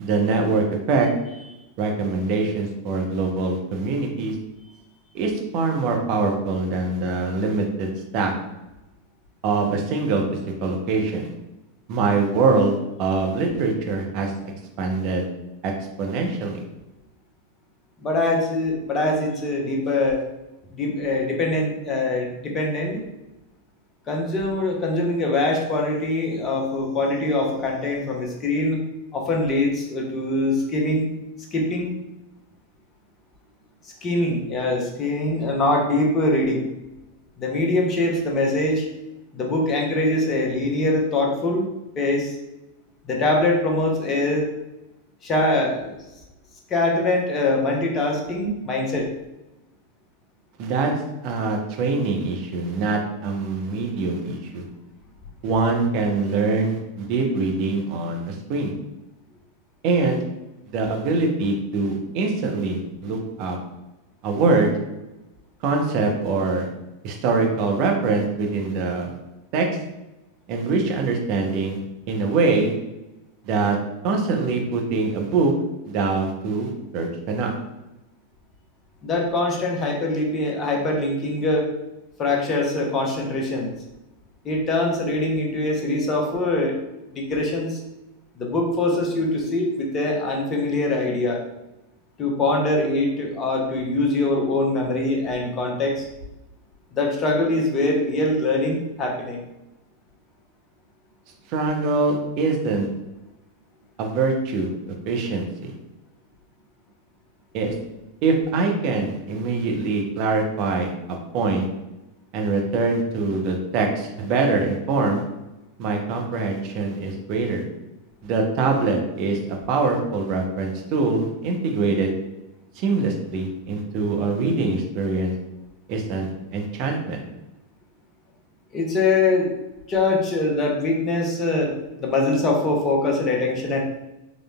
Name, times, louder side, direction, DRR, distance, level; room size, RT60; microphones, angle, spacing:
voice 1, 0.0-1.1 1.8-4.3 5.1-8.3 9.4-10.2 10.6-11.3 11.9-14.3 14.8-15.3 15.6-15.7 16.0-16.6 50.6-50.9 51.2-54.6 55.4-58.7 59.8-60.2 60.7-63.6 64.2-64.7 65.6-66.7 67.0-69.1 69.5-69.7 70.5-72.7 73.4-73.8 74.0-75.5 75.8-77.5 101.5-102.9 104.0-104.7 105.1-105.7 107.5-107.7 108.2-111.7 112.3-115.2 115.8-117.6 118.2-122.1 122.8-125.3 125.9-127.2, right 3 dB, 40° right, 2 dB, 0.7 m, -23 dB
voice 2, 18.0-20.2 20.7-23.0 24.1-28.8 29.1-31.1 31.5-31.9 33.8-36.6 37.4-38.8 39.3-41.7 42.0-42.3 43.0-44.5 45.2-45.9 46.7-49.1 79.0-81.7 82.2-83.7 84.4-86.8 87.1-87.8 88.4-91.4 92.2-96.1 96.9-99.4 128.7-129.5 129.9-133.8, left 2 dB, 25° left, 0 dB, 0.8 m, -23 dB
4.0 x 3.2 x 2.3 m, 0.96 s
figure-of-eight pair, 90°, 0 cm